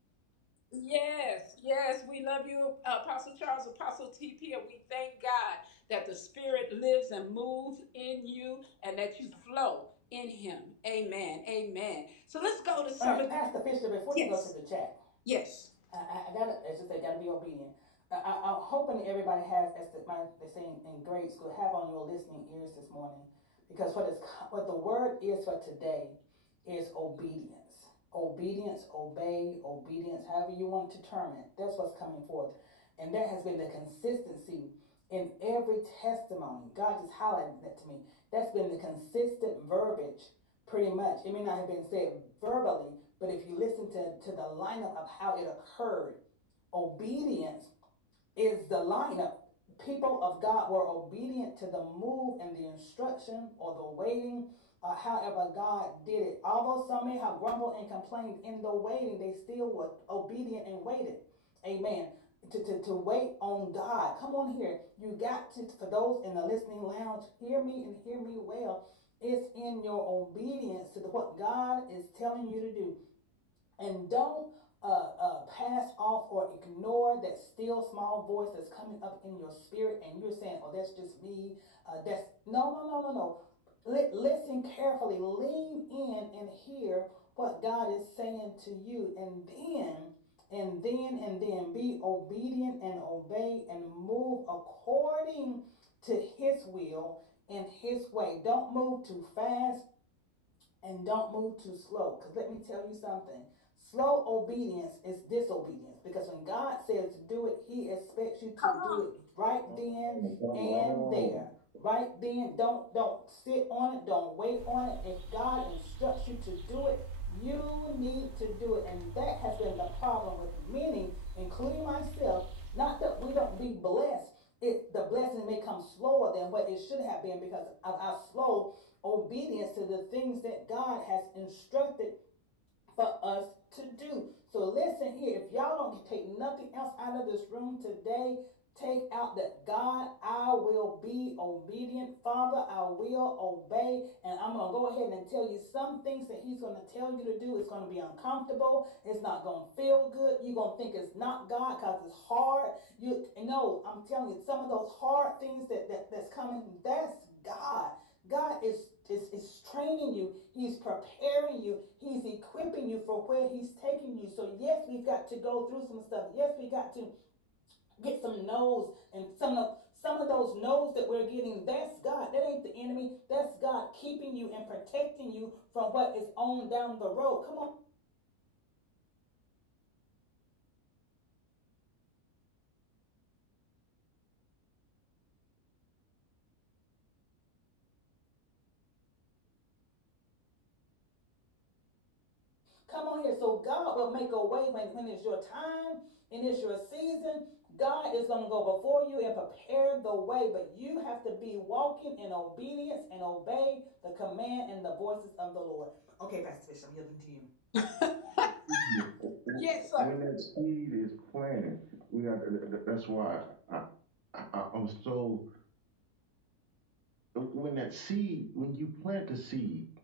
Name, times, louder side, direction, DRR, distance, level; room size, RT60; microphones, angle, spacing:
voice 1, 0.7-5.6 5.9-9.8 10.1-13.3 14.2-14.3 15.3-15.7 108.6-109.0 207.7-209.1 209.6-210.1, left 7 dB, 60° left, 5 dB, 0.5 m, -34 dB
voice 2, 13.0-14.4 14.7-14.9 15.9-17.7 18.1-23.2 23.7-26.1 26.6-34.7 35.1-38.0 38.3-40.3 40.7-42.9 43.2-46.1 46.7-47.6 48.4-49.3 49.8-54.5 54.8-61.1 61.6-62.1 62.5-68.8 69.2-72.9 73.8-74.5 74.8-82.2 82.5-83.3 83.8-87.1 87.4-90.1 90.5-95.6 96.0-97.1 97.5-99.8 100.8-103.4 103.9-108.5 108.8-109.0 109.4-110.2 110.5-111.5 111.8-117.0 117.3-121.1 121.3-122.4 122.7-124.2 124.6-132.1 133.0-133.4 133.7-134.2 134.5-138.4 138.8-152.7 153.0-157.9 158.2-158.8 159.1-160.3 160.5-167.1 168.0-168.9 169.1-169.7 170.0-177.6 192.9-196.0 196.3-197.4 197.7-205.9 206.2-207.4, left 1 dB, 75° left, -6 dB, 2.2 m, -35 dB
voice 3, 110.1-111.4 208.9-209.6 210.0-211.8 212.1-213.8 214.3-215.4 217.3-219.8, right 4 dB, 60° right, -1 dB, 1.3 m, -35 dB
sound 1, 114.5-123.6, right 2 dB, 80° right, 1.2 m, -42 dB
4.6 x 2.1 x 4.2 m, 0.43 s
omnidirectional pair, 1.6 m